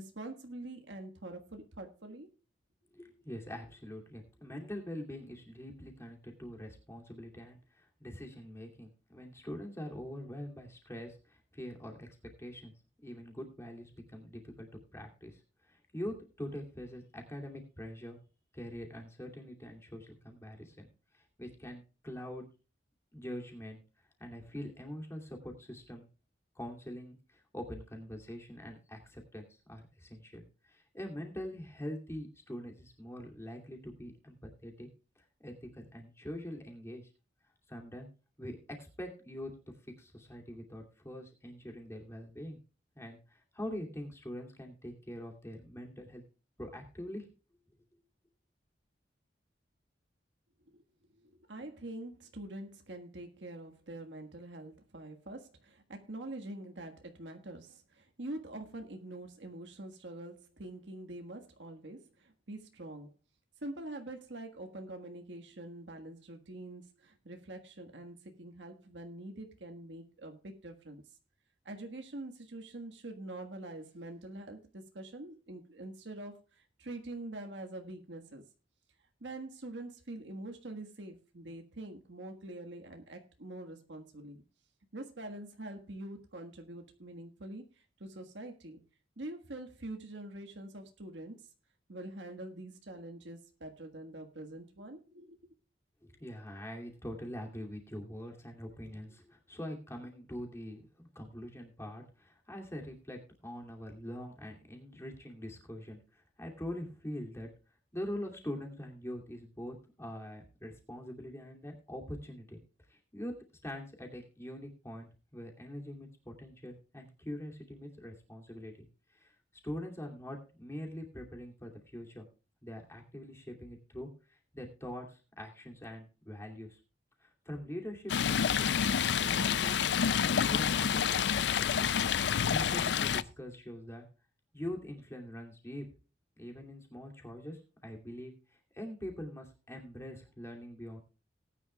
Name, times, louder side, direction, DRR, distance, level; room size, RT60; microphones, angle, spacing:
voice 1, 0.0-2.3 50.7-50.8 51.1-63.1 63.6-71.0 71.6-78.4 79.2-84.4 84.9-88.8 89.2-91.5 91.9-95.4, right 1 dB, 90° right, 4 dB, 1.6 m, -45 dB
voice 2, 2.9-12.1 12.4-12.7 13.0-15.4 15.7-18.2 18.5-20.9 21.1-22.5 23.1-23.8 24.2-26.1 26.5-34.9 35.4-37.1 37.7-38.1 38.4-39.5 40.0-42.6 43.0-46.2 46.6-47.3 96.0-107.5 107.9-112.6 112.9-113.3 113.6-118.9 119.1-119.3 119.6-122.3 122.6-126.8 127.2-131.9 132.2-134.1 134.5-135.9 136.4-138.3 138.7-141.0, left 1 dB, 15° left, 1 dB, 2.6 m, -44 dB
Stream, 128.1-133.2, left 7 dB, 70° left, 0.4 m, -28 dB
19.0 x 9.9 x 2.3 m, 0.32 s
head